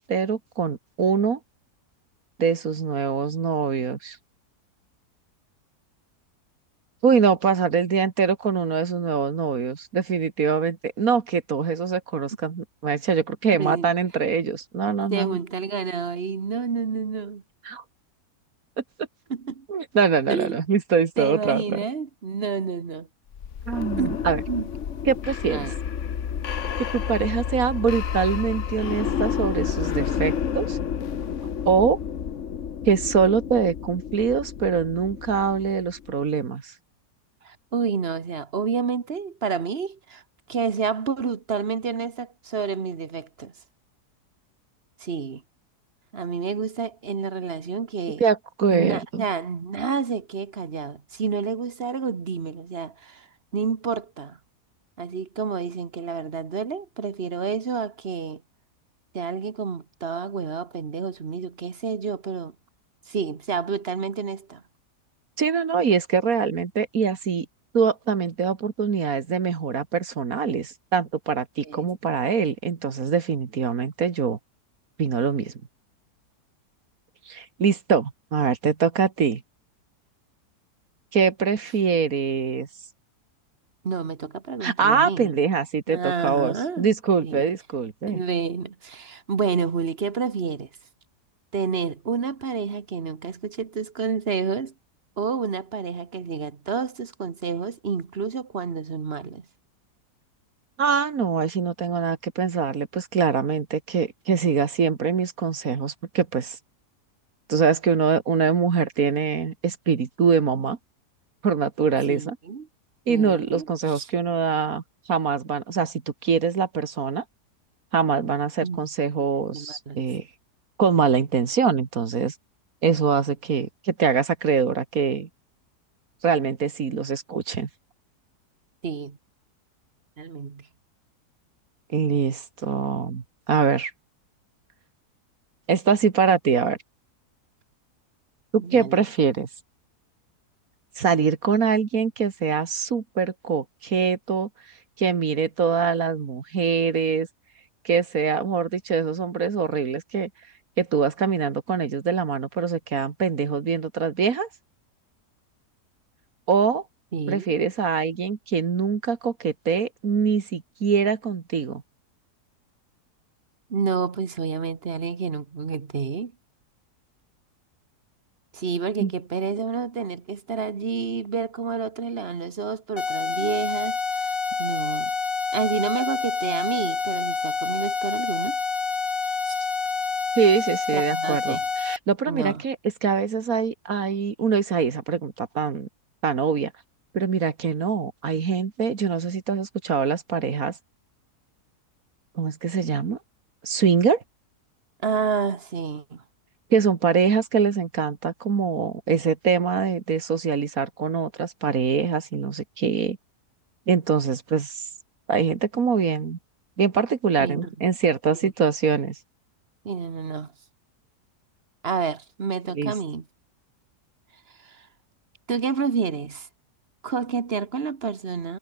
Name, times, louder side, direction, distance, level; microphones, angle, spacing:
voice 1, 0.0-1.4 2.4-4.2 7.0-15.4 17.7-17.8 19.7-21.9 23.7-24.4 25.1-25.7 26.9-30.8 31.7-32.0 32.9-36.7 48.2-49.2 65.4-67.5 67.7-74.4 75.0-75.5 77.3-79.4 81.1-82.7 84.6-88.2 100.8-106.6 107.5-110.8 111.4-112.4 113.1-114.8 115.1-117.2 117.9-120.3 120.8-122.3 122.8-125.3 126.2-127.7 131.9-133.9 135.7-136.8 138.5-139.5 141.0-144.5 145.0-147.3 147.9-150.3 150.8-154.5 156.5-156.8 157.3-161.8 169.0-169.1 180.4-182.8 183.0-185.9 186.2-186.7 187.1-190.7 192.4-193.2 193.6-194.2 196.7-203.2 203.9-204.8 205.3-206.4 206.8-209.2 212.8-212.9, right 6 dB, 60° right, 2.0 m, -23 dB
voice 2, 13.5-13.9 15.1-17.4 19.3-19.7 20.3-20.6 21.2-23.1 24.0-24.2 24.5-24.7 25.5-25.7 37.4-40.2 40.5-43.5 45.0-45.4 46.1-48.2 48.7-53.3 53.5-54.4 55.0-58.4 59.1-62.5 63.1-64.6 71.6-72.1 83.8-85.4 85.9-86.9 87.2-87.5 88.1-90.7 91.5-94.7 95.2-99.5 112.1-112.7 113.1-114.1 118.6-118.9 119.5-120.0 128.8-129.2 130.2-130.7 138.6-139.0 157.1-157.5 163.7-166.3 168.5-174.3 174.6-175.1 175.5-178.6 179.4-179.6 180.9-181.6 182.3-182.6 195.0-196.2 207.4-207.6 208.3-208.5 209.8-210.5 211.8-213.2 214.6-214.9 215.5-216.5 217.0-218.6, right 6 dB, 40° right, 1.5 m, -29 dB
sound 1, 23.3-36.1, left 8 dB, 50° left, 1.3 m, -30 dB
sound 2, 173.0-182.0, left 4 dB, 35° left, 1.8 m, -27 dB
omnidirectional pair, 1.7 m